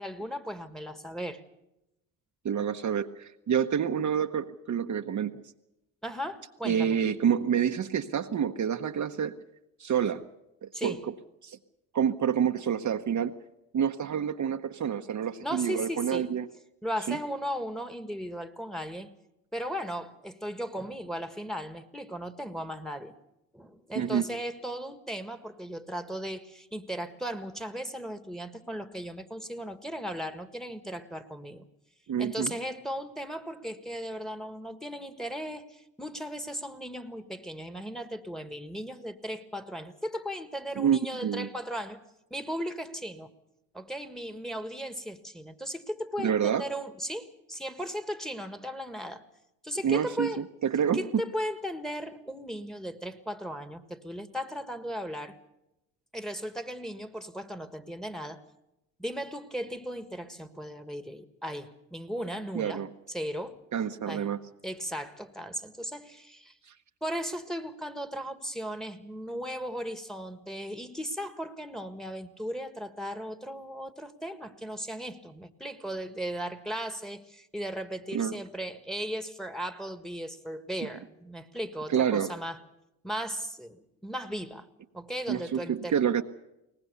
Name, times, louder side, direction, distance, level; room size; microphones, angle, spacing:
voice 1, 0.0-1.4 6.0-7.0 10.7-11.0 15.4-16.3 16.8-19.1 19.5-23.1 23.5-31.6 32.2-42.0 42.3-43.3 43.7-49.2 49.6-50.4 50.9-55.4 56.1-58.4 59.0-63.6 64.0-64.3 64.6-66.5 67.0-82.6 83.0-84.7 84.9-86.0, equal, ahead, 1.6 m, -36 dB
voice 2, 2.4-5.4 6.6-9.3 9.8-10.3 10.6-11.0 11.4-11.6 11.9-13.4 13.7-16.5 17.1-17.2 23.9-24.2 32.1-32.5 40.8-41.5 46.2-46.6 49.8-51.0 62.5-62.9 63.7-64.4 78.1-78.4 81.9-82.3 85.3-86.2, right 8 dB, 45° right, 1.0 m, -28 dB
22.5 x 19.0 x 6.9 m
supercardioid pair, 65°, 43 cm